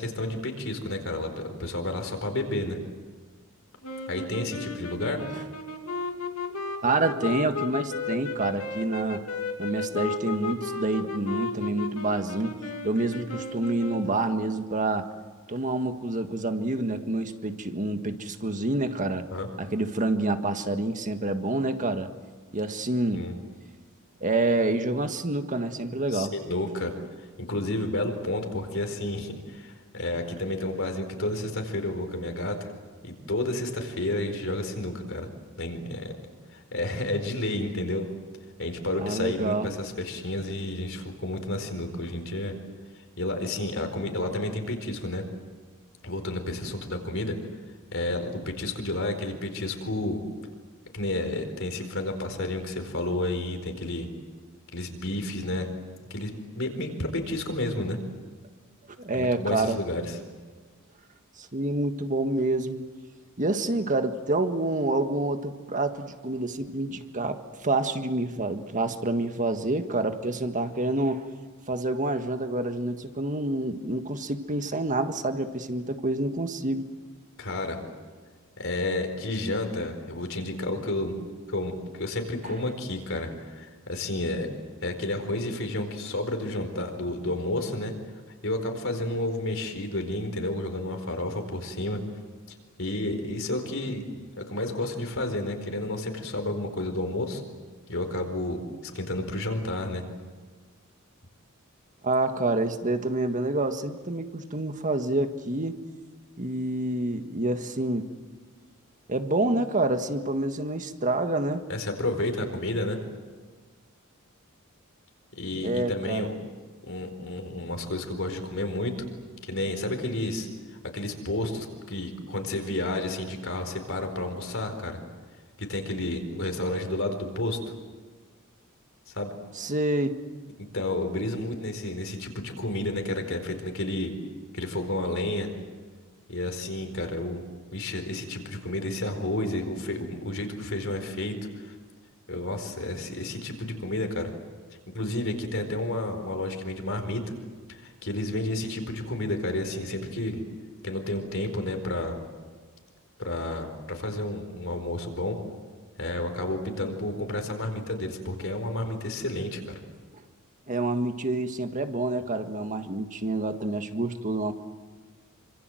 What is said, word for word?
questão de petisco, né, cara? O pessoal vai lá só pra beber, né? Aí tem esse tipo de lugar? Cara, tem, é o que mais tem, cara. Aqui na, na minha cidade tem muito isso daí, muito, também muito barzinho. Eu mesmo costumo ir no bar mesmo pra tomar uma coisa com os amigos, né? Comer um, peti, um petiscozinho, né, cara? Uhum. Aquele franguinho a passarinho que sempre é bom, né, cara? E assim, hum. é, e jogar uma sinuca, né? Sempre legal. Sinuca. Inclusive, belo ponto, porque assim, é, aqui também tem um barzinho que toda sexta-feira eu vou com a minha gata e toda sexta-feira a gente joga sinuca, cara. Tem, é, é, é de lei, entendeu? A gente parou de Ah, sair muito pra legal. essas festinhas e a gente focou muito na sinuca. Hoje em dia, e lá, assim, a comida, lá também tem petisco, né? Voltando para esse assunto da comida, é, o petisco de lá é aquele petisco que nem é, tem esse frango a passarinho que você falou aí, tem aquele, aqueles bifes, né? Aqueles meio, meio pra petisco mesmo, né? É É, muito bom esses cara, lugares. sim, muito bom mesmo. E assim, cara, tu tem algum, algum outro prato de comida assim pra me indicar fácil de mim, fa- fácil pra mim fazer, cara? Porque assim, eu tava querendo fazer alguma janta agora de noite, só que eu não, não consigo pensar em nada, sabe? Já pensei em muita coisa e não consigo. Cara, é, de janta, eu vou te indicar o que eu, que eu, que eu sempre como aqui, cara. Assim, é, é aquele arroz e feijão que sobra do jantar, do, do almoço, né? Eu acabo fazendo um ovo mexido ali, entendeu? Jogando uma farofa por cima. E isso é o que, é o que eu mais gosto de fazer, né? Querendo ou não, sempre sobra alguma coisa do almoço. Eu acabo esquentando pro jantar, né? Ah, cara, esse daí também é bem legal. Eu sempre também costumo fazer aqui e, e assim, é bom, né, cara? Assim, pelo menos você não estraga, né? É, você aproveita a comida, né? E, e É, também cara. um- um- umas coisas que eu gosto de comer muito, que nem, sabe aqueles, aqueles postos que quando você viaja assim de carro, você para pra almoçar, cara? Que tem aquele, o restaurante do lado do posto, sabe? Sei. Então, eu briso muito nesse, nesse tipo de comida, né? Que era que é feito naquele aquele fogão a lenha. E assim, cara, o, ixi, esse tipo de comida, esse arroz, o, fe- o jeito que o feijão é feito. Eu, nossa, esse, esse tipo de comida, cara. Inclusive, aqui tem até uma, uma loja que vende marmita, que eles vendem esse tipo de comida, cara. E assim, sempre que, que eu não tenho tempo, né, pra, pra, pra fazer um, um almoço bom, é, eu acabo optando por comprar essa marmita deles, porque é uma marmita excelente, cara. É uma mentira e sempre é bom, né, cara? Comer uma marmitinha lá também acho gostoso, ó.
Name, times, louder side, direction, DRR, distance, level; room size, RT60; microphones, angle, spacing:
voice 1, 0.0-2.8 4.1-5.2 19.3-19.5 23.1-23.3 26.1-26.9 27.2-32.7 33.0-35.3 35.6-36.1 36.5-38.1 38.6-42.5 42.9-45.2 46.0-47.3 47.9-50.2 50.9-54.1 54.7-55.7 56.1-58.0 59.1-60.2 77.4-77.8 78.6-81.2 81.5-84.5 84.8-87.9 88.4-92.0 92.8-97.4 97.9-98.6 98.9-100.0 111.7-113.0 115.3-116.3 116.8-118.9 119.4-120.5 120.8-125.0 125.6-127.6 129.1-129.3 130.6-134.1 134.5-135.5 136.3-137.4 137.7-141.7 142.3-144.3 144.7-147.2 147.7-150.4 150.8-152.2 153.2-155.4 156.0-159.8, left 1 dB, 65° left, 5 dB, 4.5 m, -31 dB
sound 1, 3.8-14.3, left 3 dB, 90° left, 3.0 m, -34 dB
voice 2, 6.8-9.2 9.6-12.5 12.8-15.1 15.5-19.3 19.6-22.1 22.5-23.3 24.2-26.3 39.0-39.7 59.0-59.8 61.4-62.8 63.4-71.2 71.7-76.8 102.0-105.8 106.4-108.1 109.1-111.7 115.6-116.3 129.5-130.2 160.7-164.5, right 2 dB, 35° right, 7 dB, 1.7 m, -27 dB
28.0 x 25.5 x 7.8 m, 1.4 s
head